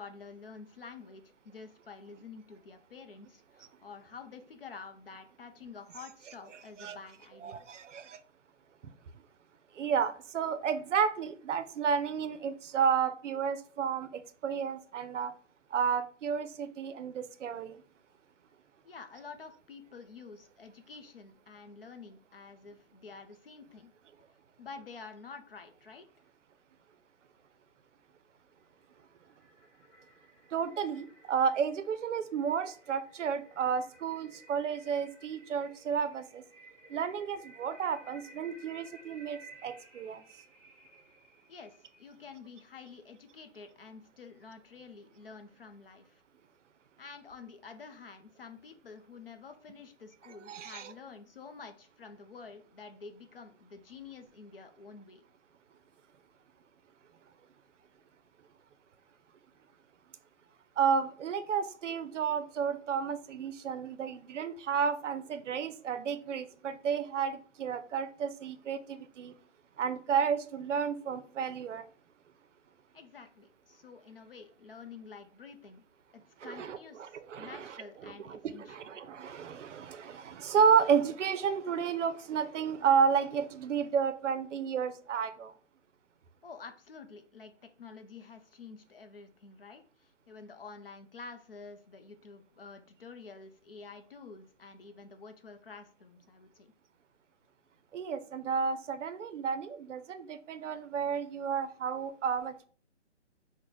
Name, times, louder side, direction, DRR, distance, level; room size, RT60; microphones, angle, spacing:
voice 1, 0.0-7.7 18.8-23.9 24.6-26.1 41.5-46.2 47.0-55.2 72.9-75.9 76.4-77.0 77.4-78.9 86.4-87.5 87.8-96.7, left 5 dB, 55° left, 7 dB, 0.4 m, -49 dB
voice 2, 7.4-8.2 9.8-15.3 15.7-17.8 30.5-36.4 36.9-40.2 50.5-50.9 60.8-69.3 69.8-71.8 76.4-77.7 78.0-85.5 97.9-102.7, right 6 dB, 80° right, 11 dB, 0.5 m, -31 dB
sound 1, 28.7-42.1, right 2 dB, 35° left, 1.2 m, -57 dB
3.0 x 2.1 x 3.8 m, 0.42 s
hypercardioid pair, 170°, 36 cm